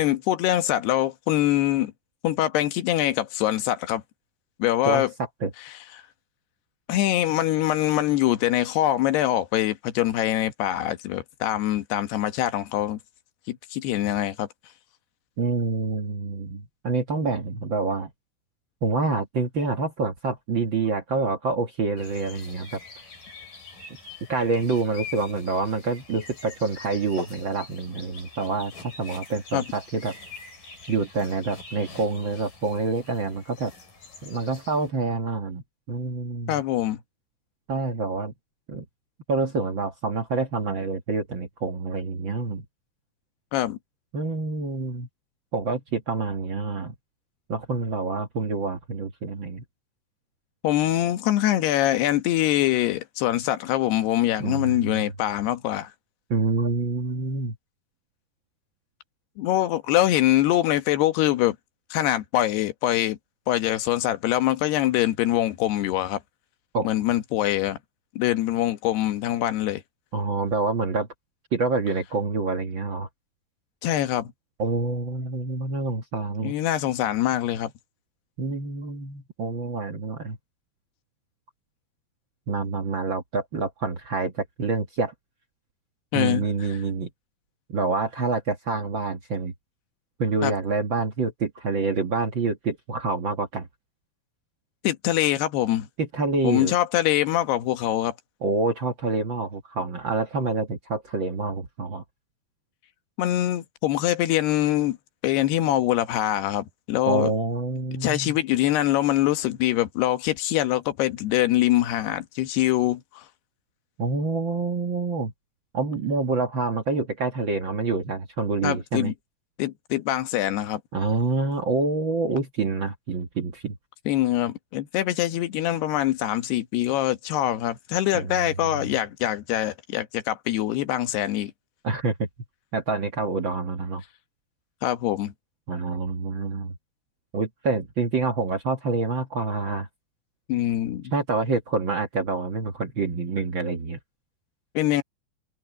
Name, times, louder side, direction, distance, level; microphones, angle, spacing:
voice 1, 0.0-1.9 2.2-4.0 4.6-5.1 6.9-13.0 13.5-14.5 29.5-29.6 36.5-37.0 43.5-43.8 50.6-55.9 59.4-61.6 61.9-63.2 63.5-66.2 66.8-67.8 68.2-69.8 73.8-74.3 76.4-77.7 86.1-86.4 90.4-90.5 94.8-95.9 96.4-98.1 103.2-105.0 105.2-107.3 108.0-113.2 118.6-119.1 119.6-120.8 124.1-131.5 134.8-135.3 140.5-141.1 144.7-145.0, left 13 dB, 90° left, 3.4 m, -24 dB
voice 2, 15.4-18.1 18.8-22.8 24.3-30.1 30.9-33.7 34.2-36.6 37.7-38.3 38.7-38.8 39.3-42.6 44.1-45.1 45.5-46.9 47.5-49.6 54.4-55.1 56.3-57.5 66.7-66.9 70.1-71.1 71.5-73.1 74.6-76.5 78.4-80.4 82.5-85.1 86.1-87.1 87.7-89.5 90.2-93.7 96.0-96.7 98.4-102.0 107.1-108.4 114.0-115.3 115.7-119.1 120.9-123.8 128.1-128.5 131.8-132.3 132.7-134.0 135.7-136.7 137.3-139.9 141.1-144.0, right 3 dB, 55° right, 1.3 m, -27 dB
sound 1, 22.0-34.9, left 4 dB, 55° left, 9.1 m, -44 dB
omnidirectional pair, 4.6 m